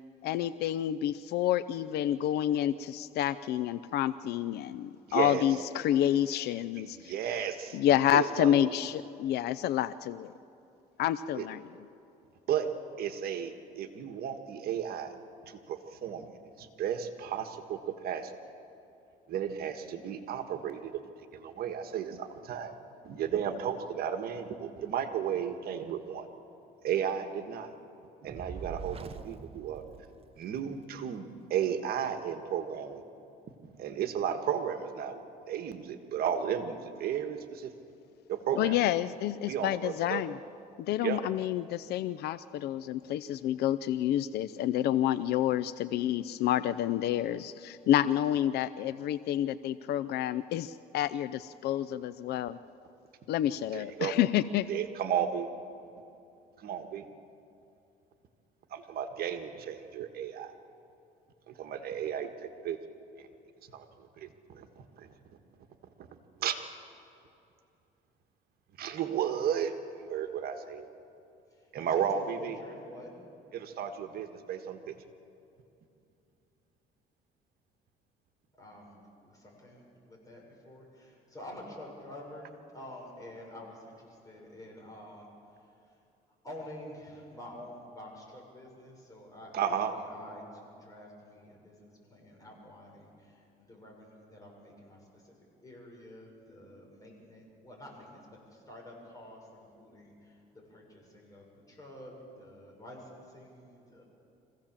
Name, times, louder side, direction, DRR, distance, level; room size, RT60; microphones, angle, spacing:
voice 1, 0.2-7.1 7.7-10.3 11.0-11.6 38.6-40.4 40.8-52.6 53.3-54.7, left 12 dB, 75° left, 15 dB, 0.5 m, -29 dB
voice 2, 5.1-5.4 6.8-7.8 8.1-8.8 11.3-11.4 12.5-12.7 13.0-15.1 15.5-16.3 16.6-17.8 18.0-18.3 19.3-20.9 21.3-22.8 23.0-26.3 26.8-27.7 28.2-29.8 30.4-33.0 33.8-35.2 35.5-37.7 38.3-38.8 39.4-40.2 41.0-41.2 53.7-54.1 54.7-55.5 56.6-57.0 58.7-60.5 61.5-62.8 63.2-63.3 63.7-63.8 64.2-65.1 66.0-66.1 66.4-66.6 68.8-69.7 70.0-70.9 71.7-72.6 73.5-74.9 89.5-89.9, right 9 dB, 65° right, 7 dB, 1.5 m, -33 dB
Fire, 28.3-30.7, right 6 dB, 35° right, 0.8 m, -43 dB
voice 3, 72.6-73.1 78.6-79.0 79.2-85.3 86.4-89.7 89.9-93.1 93.6-95.0 95.6-98.2 98.5-99.4 99.8-100.1 100.7-104.0, left 1 dB, 20° left, -2 dB, 6.6 m, -48 dB
25.0 x 16.0 x 7.4 m, 2.7 s
cardioid pair, 110°, 17 cm